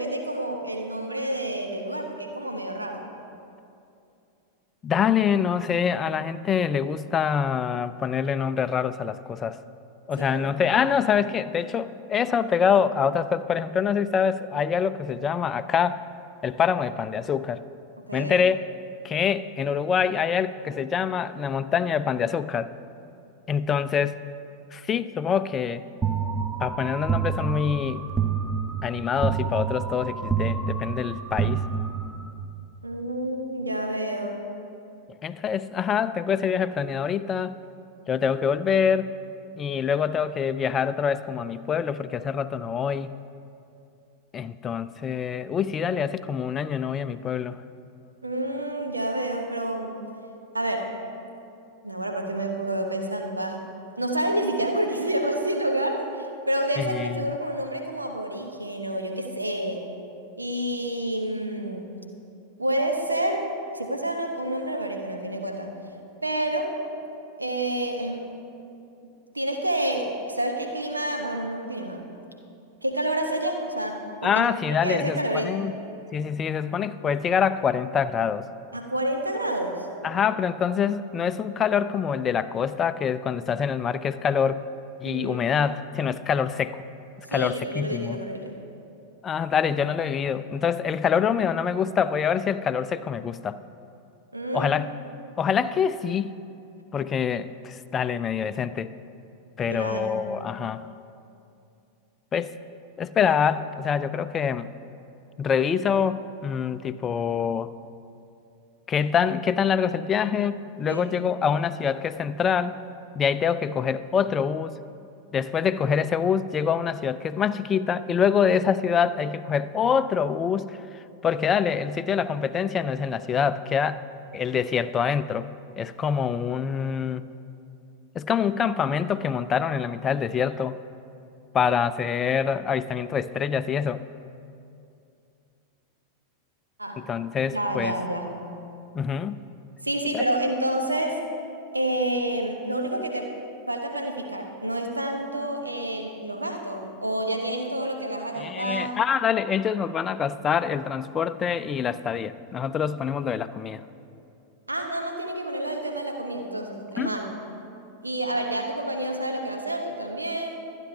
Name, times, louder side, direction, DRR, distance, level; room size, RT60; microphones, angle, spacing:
voice 1, 0.0-3.1 10.2-10.5 18.0-18.3 32.8-34.4 48.2-50.0 50.5-50.9 51.8-53.6 54.0-59.8 60.4-61.9 62.6-63.4 63.7-65.7 66.2-66.8 67.4-68.3 69.3-72.0 72.8-75.7 78.7-79.9 85.0-85.4 87.3-88.6 94.3-94.8 99.7-100.2 110.9-111.1 136.8-137.0 137.5-138.3 139.8-141.2 141.7-143.3 143.7-149.0 154.7-157.3 158.0-160.6, right 1 dB, 80° right, 3 dB, 1.2 m, -29 dB
voice 2, 4.8-9.6 10.1-16.0 16.4-17.6 18.1-18.6 19.0-22.7 23.5-24.2 24.7-25.9 26.6-28.0 28.8-31.6 35.2-37.6 38.1-39.1 39.6-43.1 44.3-47.6 56.8-57.4 74.2-75.7 76.1-78.5 80.0-84.6 85.0-86.8 87.3-88.2 89.2-93.6 94.5-94.9 95.4-96.3 96.9-98.9 99.6-100.9 102.3-102.5 103.0-104.7 105.4-107.7 108.9-112.8 113.2-114.7 115.3-120.7 121.2-124.0 124.3-125.5 125.8-127.2 128.1-130.8 131.5-134.0 137.1-138.0 138.9-139.4 140.1-140.2 148.4-153.8 157.0-157.2, left 7 dB, 25° left, 13 dB, 0.4 m, -25 dB
sound 1, 26.0-32.4, right 6 dB, 15° right, 0.7 m, -28 dB
24.0 x 9.8 x 2.8 m, 2.6 s
figure-of-eight pair, 90°, 0 cm